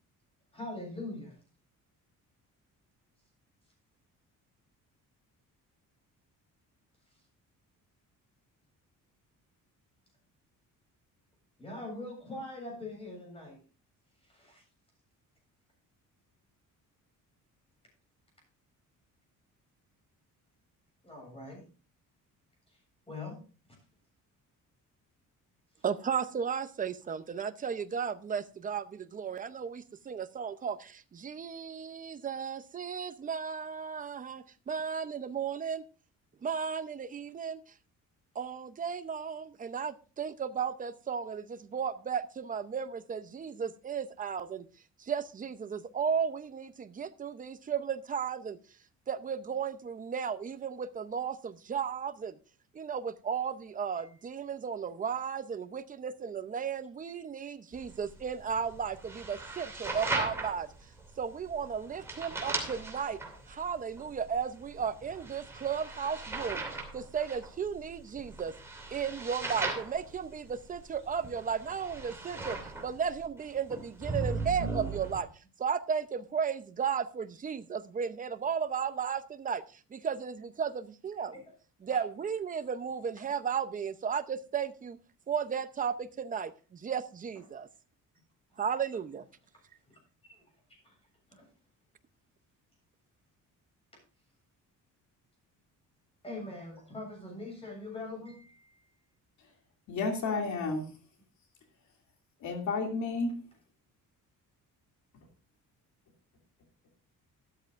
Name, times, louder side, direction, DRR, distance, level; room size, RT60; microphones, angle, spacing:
voice 1, 0.5-1.3 11.6-13.6 14.3-14.6 21.0-21.6 23.1-23.4 53.9-54.2 57.1-57.2 81.3-81.4 81.9-82.1 90.8-90.9 91.3-91.5 96.2-98.8, left 2 dB, 15° left, -1 dB, 7.5 m, -42 dB
voice 2, 25.8-35.8 36.4-37.6 38.3-44.7 45.0-48.6 49.1-52.4 52.7-60.7 61.2-63.2 63.5-68.5 68.9-75.3 75.6-81.4 81.8-85.0 85.3-87.7 88.6-89.3, right 7 dB, 25° right, 10 dB, 0.7 m, -34 dB
sound 1, 57.7-75.2, right 3 dB, 10° right, 2.7 m, -39 dB
voice 3, 99.9-100.9 102.4-103.4, left 3 dB, 60° left, 3 dB, 2.7 m, -32 dB
13.0 x 13.0 x 2.5 m, 0.36 s
cardioid pair, 170°, 33 cm